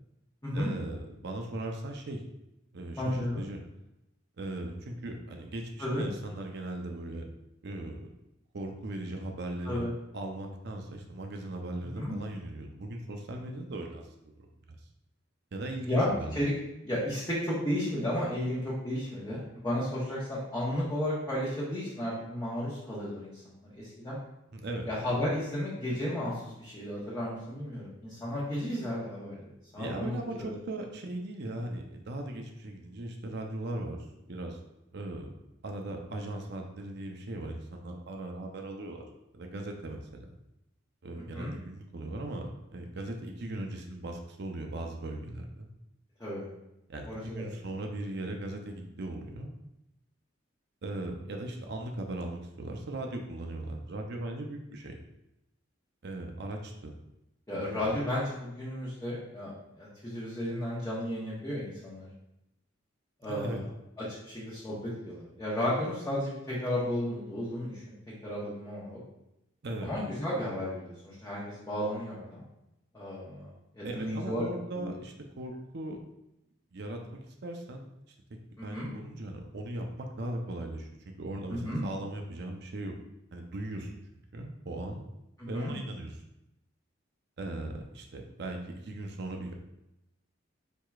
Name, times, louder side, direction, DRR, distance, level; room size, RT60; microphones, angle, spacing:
voice 1, 0.5-2.2 2.7-3.6 4.4-7.2 7.6-8.1 8.5-9.8 10.1-14.1 15.5-16.3 24.5-24.9 29.8-34.6 34.9-35.3 35.6-39.0 39.3-40.2 41.0-45.7 46.9-49.5 50.8-55.0 56.0-56.9 57.6-57.9 63.2-63.6 69.6-69.9 73.8-76.0 76.7-77.0 77.4-77.8 78.3-80.9 81.2-82.9 83.3-83.9 84.3-85.0 85.4-86.2 87.4-89.5, right 1 dB, 55° right, 3 dB, 0.6 m, -38 dB
voice 2, 3.0-3.4 5.8-6.1 9.6-9.9 11.9-12.1 15.8-16.5 16.8-24.2 24.8-29.5 29.7-30.5 41.2-41.5 46.2-46.5 47.0-47.5 57.5-59.5 59.8-62.1 63.2-63.6 64.2-68.0 68.2-69.0 69.8-72.4 72.9-73.5 73.7-74.4 74.8-75.0 78.6-78.9 81.5-81.8 85.4-85.7, left 1 dB, 15° left, -10 dB, 1.0 m, -33 dB
4.7 x 4.4 x 2.4 m, 0.89 s
head